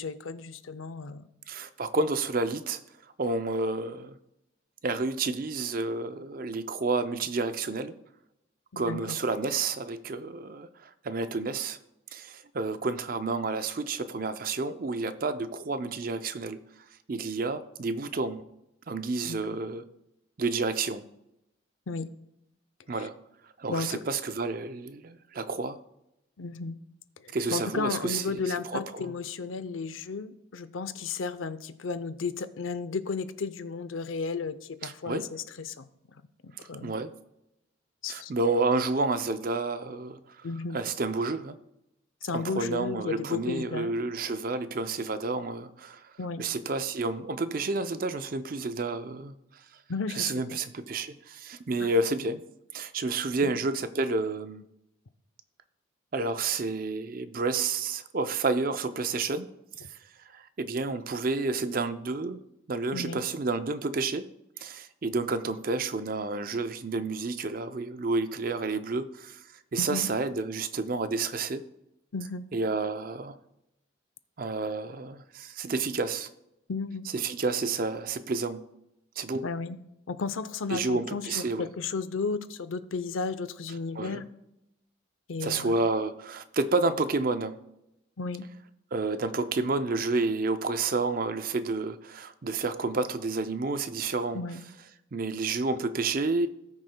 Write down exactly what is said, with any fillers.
Joy-Con justement, heu Par contre sur la Lite, on, heu, elle réutilise, heu, les croix multidirectionnelles comme D'accord. sur la NES avec, heu, la manette NES, heu, contrairement à la Switch, la première version où il y a pas de croix multidirectionnelle. Il y a des boutons en guise, D'accord. heu, de direction. Oui. Voilà. Alors je Bon, en sais tout pas ce que valent l la croix. Mmh mh. Qu'est-ce que Bah, en ça tout cas, vaut? Est-ce que au niveau de c'est c'est propre? l'impact émotionnel, les jeux, je pense qu'ils servent un petit peu à nous déta à nous déconnecter du monde réel, heu, qui est parfois Ouais. assez stressant. Voilà, donc heu Mouais. Ben, en jouant à Zelda, heu, Mmh ah mh. c'était un beau jeu, hein. C'est un En beau jeu, prenant, il y heu, a le des beaux poney, heu, paysages. le cheval et puis en s'évadant, heu, je Oui. sais pas si on on peut pêcher dans Zelda? Je me souviens plus Zelda, heu, je me Je sais souviens plus si on peut pêcher, mais heu, c'est bien. Je me souviens un jeu qui s'appelle, hem alors c'est Breath of Fire sur PlayStation. Et bien on pouvait c'est dans le deux, dans le un je suis pas Oui. sûr, mais dans le deux on peut pêcher et donc quand on pêche, on a un jeu avec une belle musique là, oui, l'eau est claire, elle est bleue et ça, ça aide justement à déstresser Mmh mh. et à à c'est efficace. Mmh C'est mh. efficace et ça c'est plaisant. C'est Bah oui. beau. On concentre son Les jeux où on peut attention sur pisser, ouais. quelque chose d'autre, sur d'autres paysages, d'autres univers Ouais. et Ça heu soit, heu, peut-être pas dans Pokémon, hein. Oui. Heu, dans Pokémon, le jeu est oppressant, heu, le fait de de faire combattre des animaux, c'est différent. Ouais. Mais les jeux où on peut pêcher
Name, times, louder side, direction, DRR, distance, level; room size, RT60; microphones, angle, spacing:
voice 1, 0.0-1.3 8.7-9.2 19.3-19.4 21.9-22.1 22.9-23.1 23.7-24.0 26.4-26.8 27.2-34.6 34.8-35.8 36.4-36.9 38.0-38.3 40.4-40.8 42.2-43.9 46.2-46.4 49.9-50.6 53.4-53.5 62.9-63.2 69.8-70.1 72.1-72.4 76.7-77.1 79.4-79.8 80.1-84.2 85.3-85.8 88.2-88.5 94.3-94.6, left 4 dB, 80° left, 13 dB, 0.6 m, -34 dB
voice 2, 1.5-2.8 3.2-4.2 4.8-7.9 8.8-11.8 12.1-16.6 17.1-18.4 18.9-19.9 20.4-21.0 22.9-23.1 23.6-25.8 27.3-29.1 34.8-35.3 36.8-37.1 38.1-40.5 40.7-41.6 42.3-46.1 46.4-49.4 50.1-52.5 52.7-54.6 56.1-59.5 59.9-60.0 60.3-62.4 62.7-64.3 64.6-69.4 69.7-71.6 72.5-73.3 74.4-76.3 77.1-78.7 79.2-79.4 80.7-81.7 83.9-84.2 85.4-87.6 88.9-94.4 95.1-96.5, right 3 dB, 45° right, 11 dB, 0.5 m, -30 dB
18.0 x 6.3 x 2.2 m, 0.86 s
head